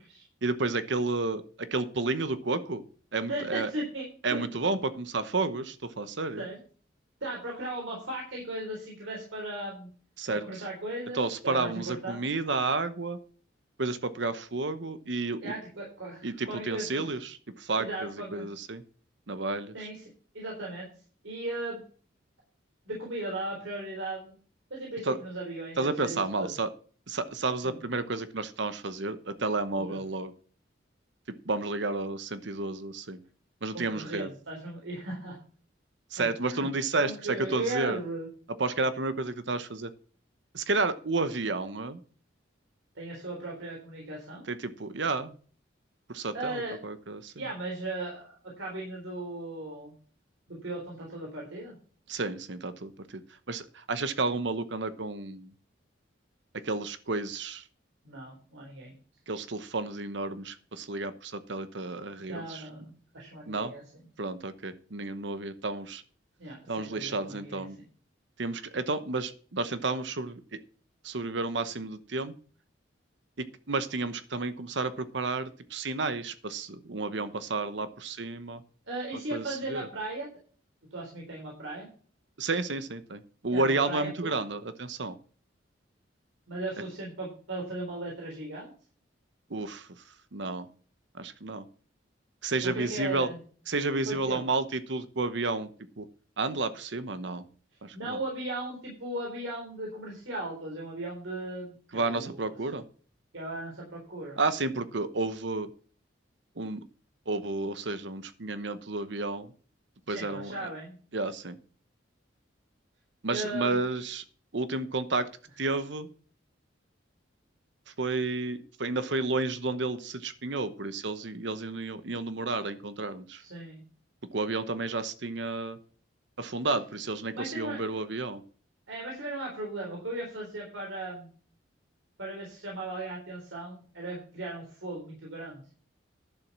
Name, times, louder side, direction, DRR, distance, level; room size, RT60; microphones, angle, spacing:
voice 1, 0.4-2.8 3.1-3.7 4.2-6.4 10.2-10.4 11.1-13.2 13.8-15.5 16.2-18.8 19.3-19.9 25.0-25.2 25.8-26.7 27.1-30.3 31.5-33.2 33.6-34.3 36.1-38.0 38.6-39.9 40.5-42.0 44.5-45.3 46.1-47.3 52.1-53.2 53.5-55.5 56.5-57.6 59.3-62.6 63.5-63.7 64.2-66.0 66.7-67.8 68.4-70.6 71.0-72.3 73.4-78.6 79.3-79.9 82.4-85.2 89.5-89.9 90.3-90.7 91.2-91.6 92.4-93.3 93.7-95.7 96.0-96.1 96.4-97.4 97.8-98.2 101.9-102.8 104.4-105.7 106.6-106.8 107.3-109.5 110.1-110.7 111.1-111.6 113.2-114.2 114.5-115.3 115.6-116.1 118.0-123.4 124.3-125.8 126.4-128.4, right 3 dB, 70° right, 12 dB, 1.0 m, -31 dB
voice 2, 3.3-4.4 6.4-6.6 7.2-9.9 10.3-12.2 15.4-17.1 17.8-18.5 19.7-20.0 20.3-20.9 21.2-21.8 22.9-24.4 24.7-26.5 27.6-27.8 29.9-30.0 33.7-35.4 36.2-36.7 36.9-38.3 43.0-44.4 46.3-46.8 47.4-49.9 50.5-51.8 58.0-58.9 62.2-63.8 66.4-67.6 78.9-80.3 80.9-81.9 83.5-84.3 86.5-88.7 92.6-93.4 94.1-94.5 97.9-102.4 103.3-104.4 110.1-110.9 113.3-113.9 123.4-123.8 127.3-127.8 128.9-131.3 132.2-135.6, right 2 dB, 85° right, -2 dB, 3.9 m, -37 dB
11.5 x 7.1 x 6.1 m, 0.41 s
head